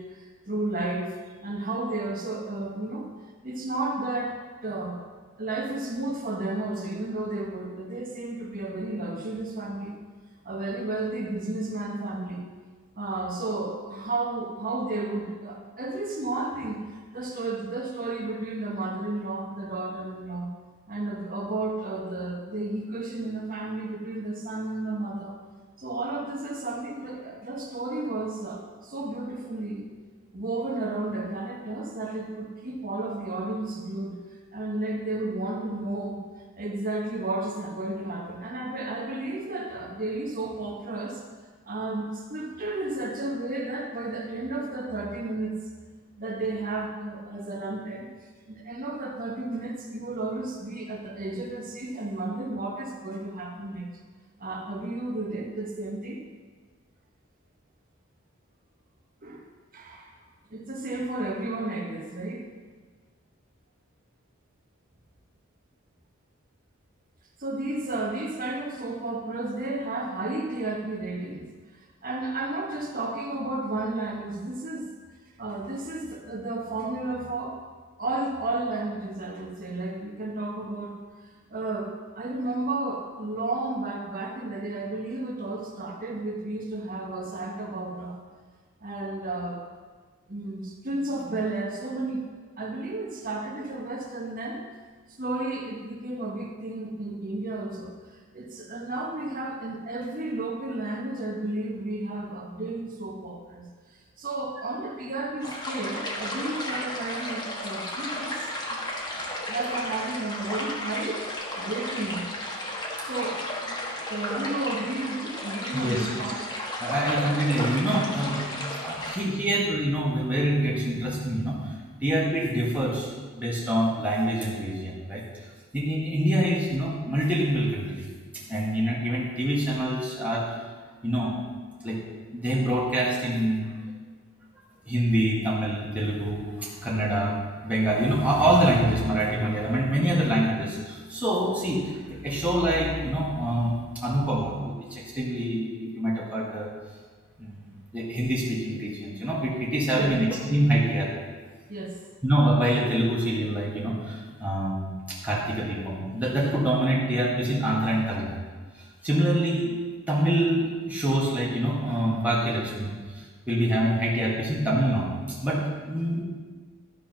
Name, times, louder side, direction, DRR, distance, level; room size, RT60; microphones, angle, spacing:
voice 1, 0.0-3.1 3.4-5.0 5.4-9.9 10.4-12.4 12.9-20.5 20.9-25.4 25.8-29.9 30.3-34.2 34.5-36.2 36.5-41.2 41.6-45.5 46.2-48.1 48.5-53.9 54.4-56.2 59.2-59.4 59.7-60.2 60.5-62.5 67.4-71.5 71.7-74.9 75.4-77.6 78.0-80.9 81.5-88.2 88.8-89.6 90.3-92.2 92.6-94.6 95.2-103.6 104.2-108.5 109.2-111.2 111.6-112.3 113.0-113.4 114.1-116.6 149.9-150.1 151.7-152.0, right 2 dB, 45° right, 0 dB, 1.5 m, -32 dB
sound 1, 105.4-119.2, left 1 dB, 20° left, 1.6 m, -33 dB
voice 2, 115.7-116.1 116.8-118.5 118.8-125.2 125.7-130.7 131.0-131.4 131.8-132.0 132.3-133.9 134.9-146.7 147.4-151.1 152.2-158.4 158.8-159.7 160.1-166.2, right 1 dB, 10° right, -6 dB, 1.8 m, -26 dB
13.0 x 4.9 x 6.1 m, 1.4 s
head